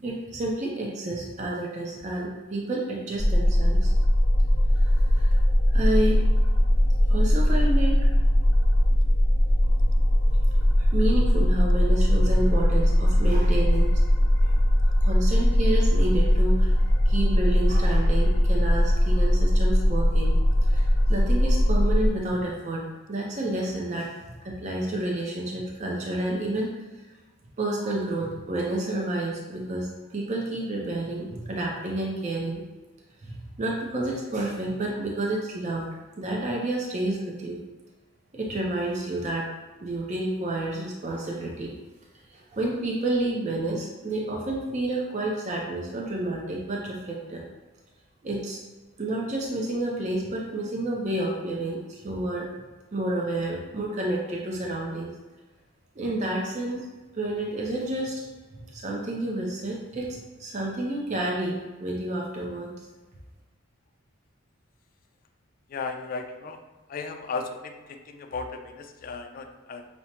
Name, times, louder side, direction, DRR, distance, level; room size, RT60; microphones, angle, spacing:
voice 1, 0.0-3.9 4.7-5.4 5.7-6.2 7.1-8.0 10.3-10.4 10.8-13.9 14.4-14.6 15.0-16.7 17.0-24.1 24.4-27.0 27.6-32.6 33.2-35.9 36.2-37.6 38.3-39.5 39.8-41.7 42.3-47.4 48.2-48.6 49.0-52.5 52.9-55.1 56.0-56.9 57.1-58.2 58.6-62.7, right 1 dB, 35° right, -2 dB, 0.5 m, -30 dB
sound 1, 3.2-22.1, equal, 65° left, 0.7 m, -20 dB
voice 2, 65.7-66.6 66.9-69.8, left 4 dB, 45° left, 5 dB, 0.3 m, -35 dB
5.7 x 2.0 x 2.9 m, 1.2 s
head